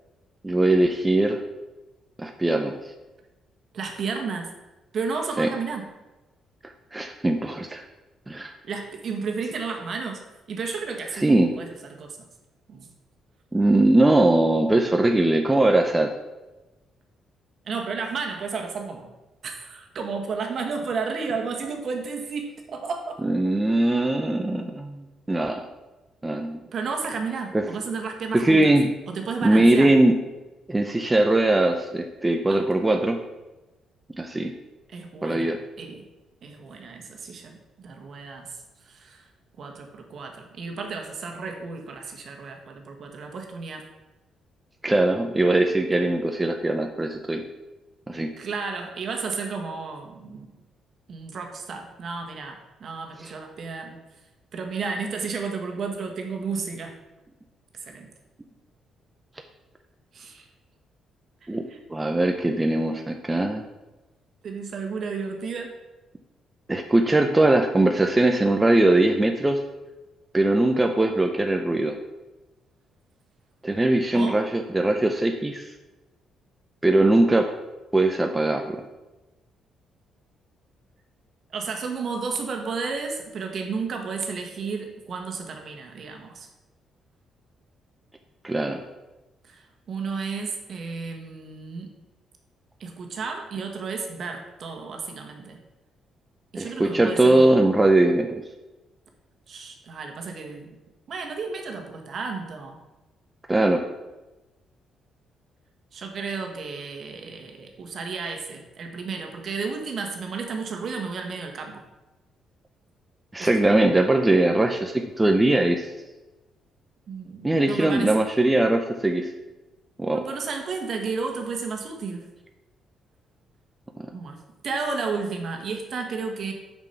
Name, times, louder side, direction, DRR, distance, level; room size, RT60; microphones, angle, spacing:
voice 1, 0.4-1.4 2.2-2.8 5.4-5.5 6.9-7.9 8.3-8.5 11.1-11.5 13.5-16.1 23.2-25.0 25.3-25.6 26.2-26.6 27.5-27.7 28.3-28.9 29.4-30.2 30.7-33.2 34.2-34.5 35.2-35.6 44.8-47.4 48.1-48.3 53.2-53.3 61.5-63.6 66.7-69.6 70.3-72.0 73.6-75.6 76.8-77.5 77.9-78.8 88.4-88.8 96.5-98.4 103.5-103.8 113.3-115.9 117.4-119.3 120.0-120.3, right 2 dB, 15° right, 4 dB, 0.8 m, -21 dB
voice 2, 3.7-4.5 4.9-5.8 8.6-10.2 10.5-12.2 12.7-12.9 17.7-19.1 19.4-23.2 26.7-28.7 29.1-29.9 32.5-32.6 34.9-36.0 36.4-38.5 38.9-39.3 39.6-43.8 45.9-46.0 48.4-50.5 51.1-54.0 54.5-56.9 57.8-58.1 60.1-60.5 61.7-61.8 64.4-65.7 74.1-74.4 81.5-86.5 89.5-91.9 92.8-95.6 96.5-97.4 99.5-100.7 101.1-102.8 105.9-111.8 113.4-113.5 117.1-118.1 120.1-122.3 124.1-126.5, right 4 dB, 55° right, 3 dB, 1.7 m, -32 dB
7.3 x 6.2 x 5.8 m, 1.1 s
cardioid pair, 90°, 0 cm